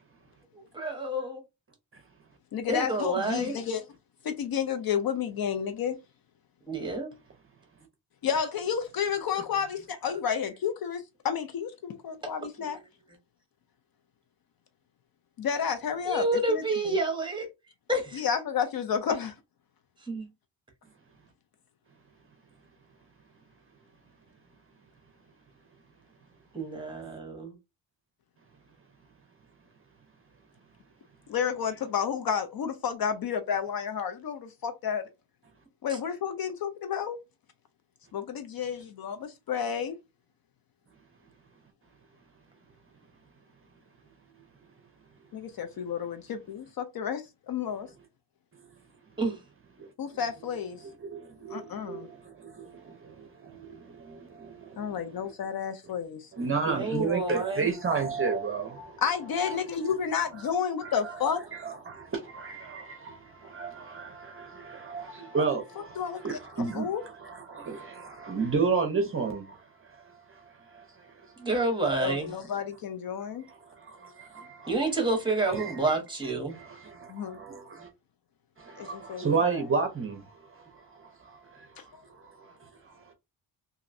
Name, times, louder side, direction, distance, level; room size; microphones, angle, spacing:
voice 1, 0.7-1.4 2.7-3.6 6.7-7.1 8.4-8.5 12.6-12.7 16.0-17.5 17.9-18.3 20.0-20.3 26.5-27.5 35.9-36.0 49.2-49.4 56.7-57.7 71.4-72.3 74.7-76.6, right 2 dB, 10° right, 0.9 m, -29 dB
voice 2, 1.9-2.3 7.8-7.9 9.4-9.5 27.0-27.2 41.2-41.3 44.3-44.9 45.2-45.4 47.8-47.9 48.5-49.2 49.8-50.2 50.8-55.3 56.3-59.0 59.4-60.5 60.8-71.5 73.2-74.8 75.4-76.0 76.5-77.9 78.6-83.1, right 5 dB, 30° right, 0.6 m, -34 dB
voice 3, 2.5-3.8 4.2-6.0 8.2-12.8 15.4-17.0 18.1-19.3 31.3-35.0 35.8-37.2 38.1-40.0 45.3-47.9 50.0-50.8 51.5-52.1 54.8-56.3 59.0-61.4 66.0-66.4 66.7-67.0 72.0-73.4 77.1-77.4 78.8-79.6, left 7 dB, 55° left, 0.5 m, -31 dB
3.0 x 2.6 x 2.5 m
wide cardioid pair, 160°, 45 cm